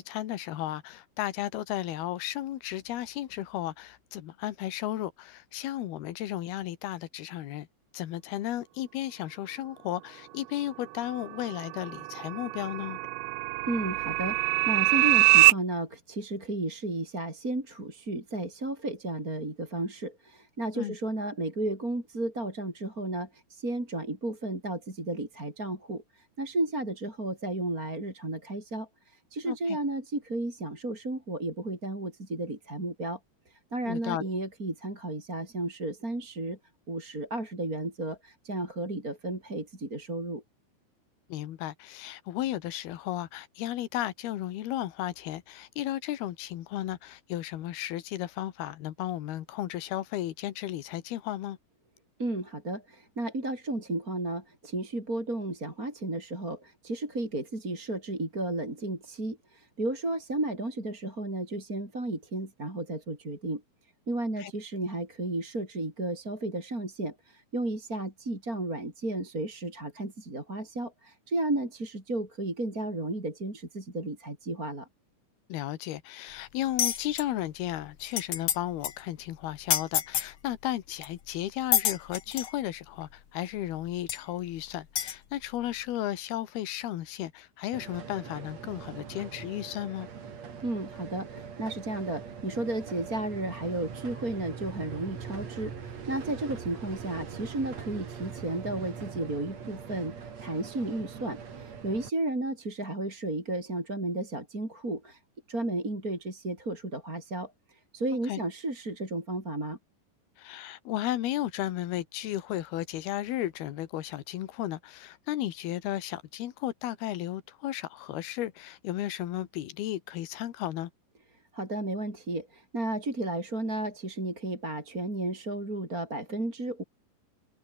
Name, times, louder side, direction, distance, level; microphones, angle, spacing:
voice 1, 0.0-7.7 7.9-13.0 20.7-21.0 29.4-29.8 33.9-34.3 41.3-51.6 64.4-64.5 75.5-90.1 108.3-108.4 110.4-120.9, left 13 dB, 85° left, 3.4 m, -34 dB
sound 1, 11.2-15.5, right 21 dB, 90° right, 2.6 m, -24 dB
voice 2, 13.7-33.2 33.5-36.6 36.9-40.4 52.2-63.6 64.1-74.9 90.6-105.2 105.5-109.8 121.5-126.8, right 2 dB, 20° right, 6.4 m, -33 dB
sound 2, 76.8-77.2 77.8-77.9 78.0-78.6 78.8-79.0 79.7-80.3 81.0-81.1 81.7-82.5 83.4-83.5 84.1-84.2 84.9-85.1, left 9 dB, 55° left, 1.6 m, -27 dB
sound 3, 87.7-102.1, right 6 dB, 45° right, 3.9 m, -42 dB
omnidirectional pair, 4.4 m